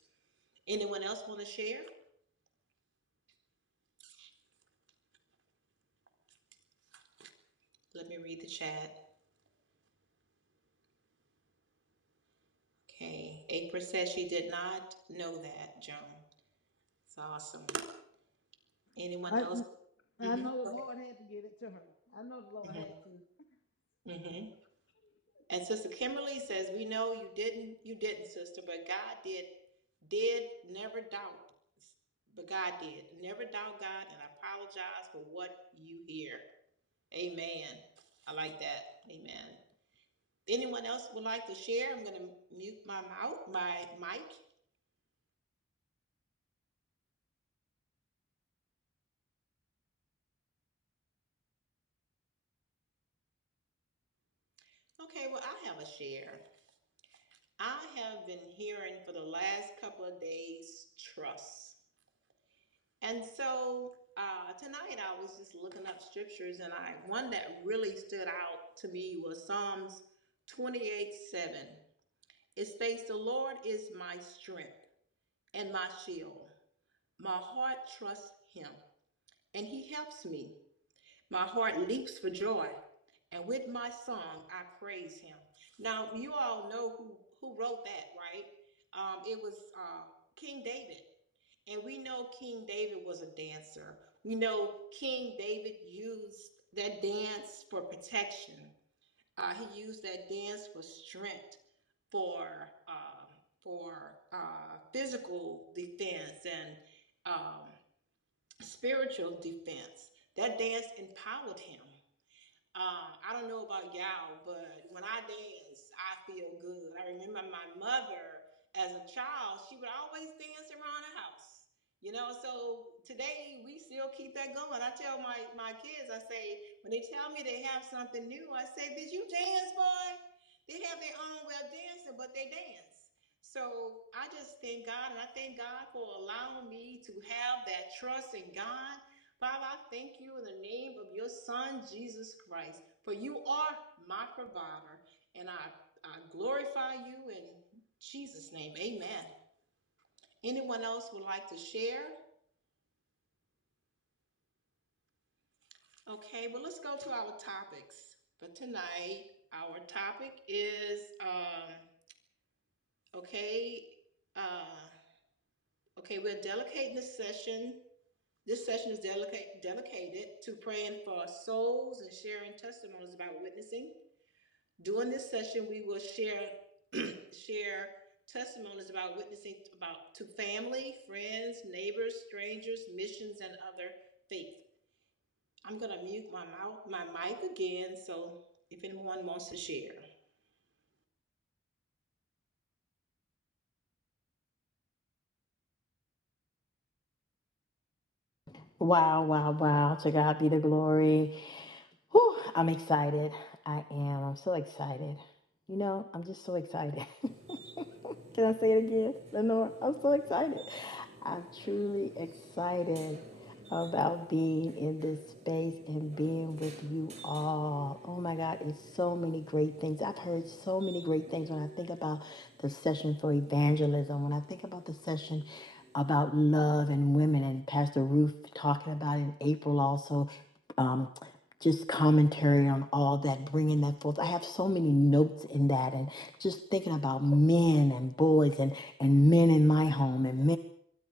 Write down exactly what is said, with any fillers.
Anyone else want to share? Let me read the chat. Okay, April says she did not know that, Joan. It's awesome. Anyone I, else? I mm-hmm. know the Lord had to get it to her. I know the Lord mm-hmm. had to. Mm-hmm. And Sister Kimberly says, we know you didn't, you didn't, sister, but God did, did never doubt, but God did. Never doubt God, and I apologize for what you hear. Amen. I like that. Amen. If anyone else would like to share, I'm going to mute my mouth, my mic. Okay, well, I have a share. I have been hearing for the last couple of days, trust. And so uh, tonight I was just looking up scriptures, and I one that really stood out to me was Psalms twenty-eight seven. It states, the Lord is my strength and my shield. My heart trusts him, and he helps me. My heart leaps for joy, and with my song I praise him. Now, you all know who, who wrote that, right? Um, it was uh, King David. And we know King David was a dancer. We know King David used that dance for protection. Uh, he used that dance for strength, for uh, for uh, physical defense and um, spiritual defense. That dance empowered him. Uh, I don't know about y'all, but when I dance, I feel good. I remember my mother, as a child, she would always dance around the house. You know, so today we still keep that going. I tell my, my kids, I say, when they tell me they have something new, I say, did you dance, boy? They have their own way of dancing, but they dance. So I just thank God, and I thank God for allowing me to have that trust in God. Father, I thank you in the name of your Son, Jesus Christ, for you are my provider, and I, I glorify you in Jesus' name. Amen. Anyone else would like to share? Okay, well, let's go to our topics for tonight. Our topic is, um, okay, uh, okay, we're dedicating this session. This session is dedicated, dedicated to praying for souls and sharing testimonies about witnessing. During this session, we will share share testimonies about witnessing about to family, friends, neighbors, strangers, missions, and other faith. I'm going to mute my mouth, my mic again, so if anyone wants to share. Wow, wow, wow. To God be the glory. Whew, I'm excited. I am. I'm so excited. You know, I'm just so excited. Can I say it again, Lenore? I'm so excited. I'm truly excited about being in this space and being with you all. Oh my God, it's so many great things. I've heard so many great things when I think about the session for evangelism, when I think about the session about love and women, and Pastor Ruth talking about it in April also, um, just commentary on all that, bringing that forth. I have so many notes in that, and just thinking about men and boys and, and men in my home and men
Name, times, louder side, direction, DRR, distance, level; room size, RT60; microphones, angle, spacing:
voice 1, 0.7-1.9 4.0-4.3 6.9-7.3 7.9-8.9 12.9-14.8 15.1-16.2 17.2-17.9 19.0-19.6 20.2-20.5 22.6-22.9 24.0-24.5 25.5-29.4 30.0-31.4 32.3-36.4 37.1-37.8 38.3-39.6 40.5-44.4 55.0-56.4 57.6-61.7 63.0-70.0 70.5-71.8 72.6-74.7 75.5-76.5 77.2-78.8 79.5-80.5 81.0-82.8 83.3-88.5 88.9-90.1 90.4-91.0 91.7-94.0 94.2-98.7 99.4-101.4 102.1-103.4 103.6-107.8 108.6-110.1 110.4-112.0 112.3-112.5 112.7-118.4 118.7-121.5 122.0-130.2 130.7-132.8 133.5-142.8 143.0-145.0 145.3-145.7 146.0-149.3 150.4-152.1 156.1-158.0 158.4-159.2 159.5-161.9 163.1-163.8 164.3-165.0 166.0-167.8 168.5-173.9 174.8-176.5 176.9-177.9 178.3-183.9 184.3-184.5 185.6-188.3 188.8-190.1, right 3 dB, 85° right, 7 dB, 4.2 m, -39 dB
voice 2, 19.3-19.6 20.2-21.8 22.1-23.2 25.4-25.5, left 2 dB, 70° left, 7 dB, 2.1 m, -39 dB
voice 3, 198.5-201.9 202.1-205.3 205.7-212.3 212.6-213.2 213.5-215.2 215.5-230.4 230.8-231.3 231.6-240.6, left 1 dB, 25° left, 10 dB, 1.0 m, -29 dB
sound 1, 207.2-226.3, right 2 dB, 40° right, 6.8 m, -53 dB
25.5 x 24.0 x 5.2 m, 0.67 s
head